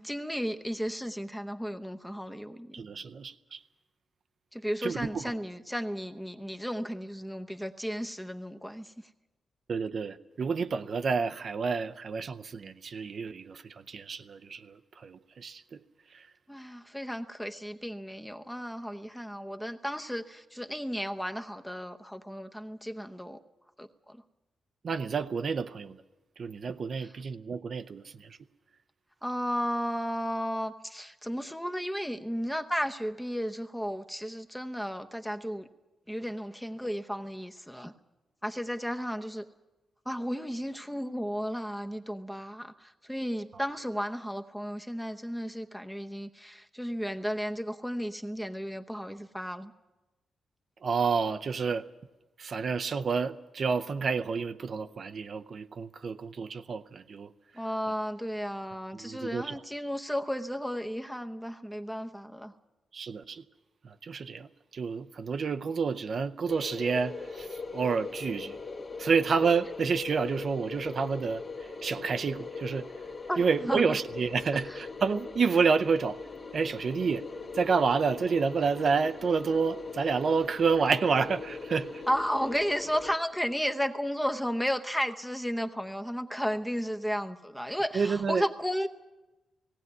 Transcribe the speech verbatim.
经历一些事情，才能会有那种很好的友谊。是的，是的，是的，是的。就比如说像像你像你你你这种，肯定就是那种比较坚实的那种关系。对对对，如果你本科在海外海外上了四年，你其实也有一个非常坚实的就是朋友关系。对。哇，非常可惜，并没有啊，好遗憾啊！我的当时就是那一年玩的好的好朋友，他们基本上都回国了。那你在国内的朋友呢？就是你在国内，毕竟你在国内也读了四年书。呃，怎么说呢？因为你知道，大学毕业之后，其实真的大家就有点那种天各一方的意思了，而且再加上就是啊，我又已经出国了，你懂吧？所以当时玩的好的朋友，现在真的是感觉已经就是远的，连这个婚礼请柬都有点不好意思发了。哦，就是反正生活只要分开以后，因为不同的环境，然后工工课工作之后，可能就啊，对呀、啊，这就是然后进入社会之后的遗憾吧，没办法了。是的，是的，啊，就是这样，就很多就是工作只能工作时间偶尔聚一聚。所以他们那些学长就说我就是他们的小开心果，就是因为我有时间，他们一无聊就会找，哎，小学弟在干嘛呢？最近能不能来多得多，咱俩唠唠嗑玩一玩？啊，我跟你说，他们肯定也是在工作的时候没有太知心的朋友，他们肯定是这样子的，因为我说工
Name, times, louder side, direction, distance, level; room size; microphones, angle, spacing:
voice 1, 0.0-2.8 4.5-8.9 16.5-23.4 23.8-24.2 29.2-35.7 36.1-37.9 38.4-39.5 40.1-49.7 57.5-62.5 73.3-74.0 74.7-74.8 82.1-88.9, equal, ahead, 0.8 m, -34 dB
voice 2, 2.7-3.6 4.8-5.2 9.7-15.8 16.1-16.3 24.8-26.0 26.4-28.4 50.8-51.9 52.4-57.3 58.9-59.6 62.9-63.4 63.8-68.6 69.0-72.9 73.4-76.2 76.5-77.3 77.5-82.0 87.9-88.5, right 5 dB, 45° right, 0.6 m, -29 dB
sound 1, 66.5-83.2, left 4 dB, 30° left, 1.0 m, -40 dB
18.0 x 17.0 x 9.5 m
wide cardioid pair, 160°, 0 cm